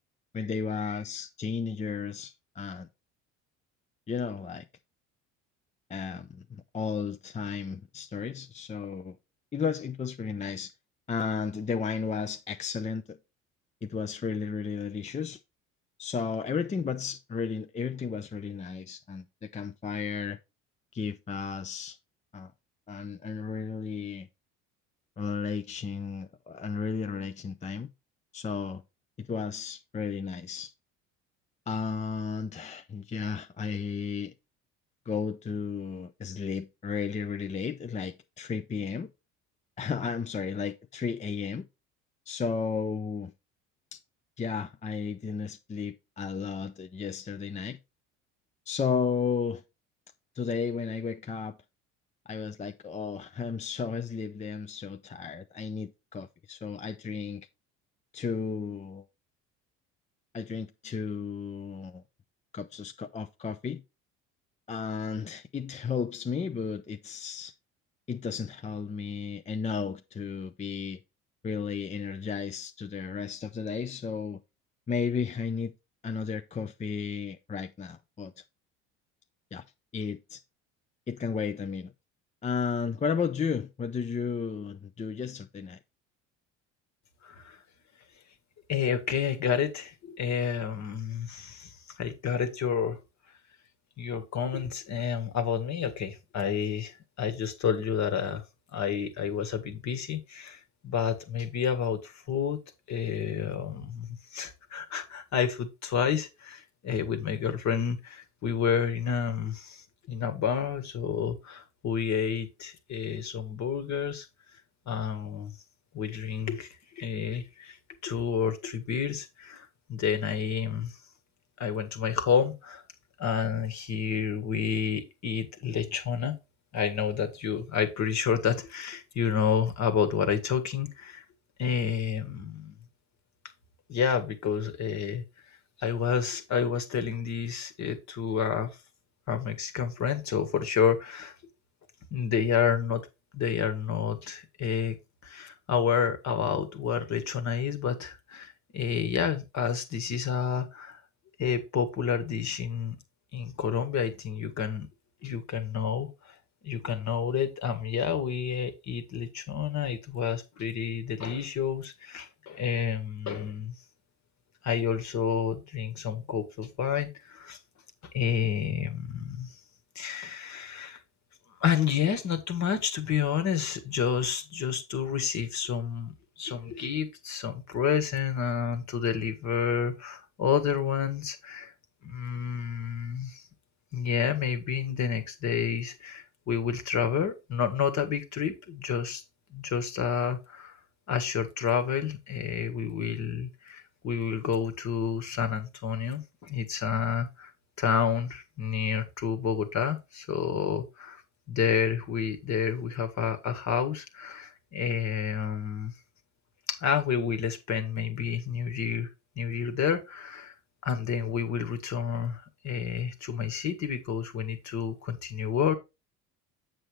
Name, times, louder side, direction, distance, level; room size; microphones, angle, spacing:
voice 1, 0.3-2.9 4.1-4.7 5.9-9.2 9.5-10.7 11.1-13.2 13.8-15.4 16.0-20.4 20.9-22.0 22.3-22.5 22.9-24.3 25.2-27.9 28.3-28.8 29.2-30.7 31.7-34.3 35.1-39.1 39.8-41.7 42.3-43.3 43.9-44.0 44.4-47.8 48.7-49.6 50.4-51.6 52.3-57.5 58.1-59.1 60.3-62.0 62.5-63.8 64.7-67.5 68.1-71.0 71.4-74.4 74.9-75.7 76.0-78.4 79.5-79.6 79.9-80.4 81.1-81.9 82.4-85.8, left 6 dB, 20° left, 0.5 m, -33 dB
voice 2, 87.2-87.6 88.7-91.7 92.0-93.0 94.0-98.4 98.7-100.6 100.8-102.6 102.9-114.3 114.9-115.5 115.9-117.8 118.0-120.9 121.6-122.8 123.2-126.4 126.7-131.2 131.6-132.7 133.9-135.2 135.8-138.7 139.3-141.3 142.1-143.0 143.3-145.0 145.2-151.0 151.4-153.0 153.3-154.9 155.2-156.3 156.6-163.7 164.6-167.6 168.1-169.6 169.9-171.0 171.6-181.7 182.0-183.4 183.9-189.2 189.5-190.8 191.1-197.5 197.8-201.2 201.5-205.9 206.7-209.1 209.4-210.5 210.8-215.7, left 7 dB, 50° left, 1.6 m, -29 dB
7.5 x 6.5 x 3.4 m
hypercardioid pair, 75°, 36 cm